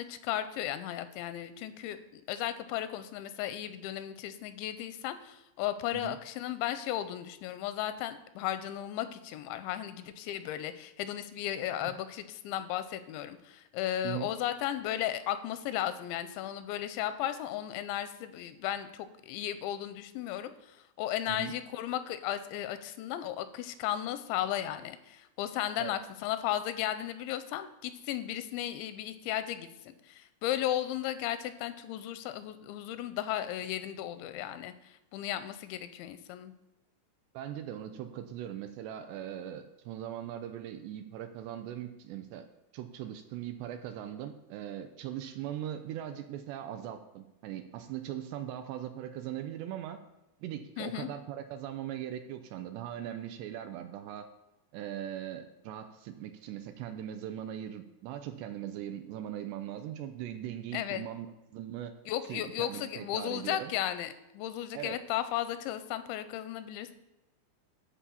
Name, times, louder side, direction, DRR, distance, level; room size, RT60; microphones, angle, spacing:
voice 1, 0.0-36.5 50.8-51.1 60.7-61.1 62.1-66.9, left 12 dB, 85° left, 12 dB, 2.9 m, -35 dB
voice 2, 37.3-42.5 42.7-50.0 50.4-54.3 54.7-61.3 61.5-61.9 62.3-63.7 64.7-65.0, right 11 dB, 80° right, 7 dB, 2.6 m, -40 dB
11.0 x 4.2 x 7.1 m, 0.92 s
omnidirectional pair, 5.2 m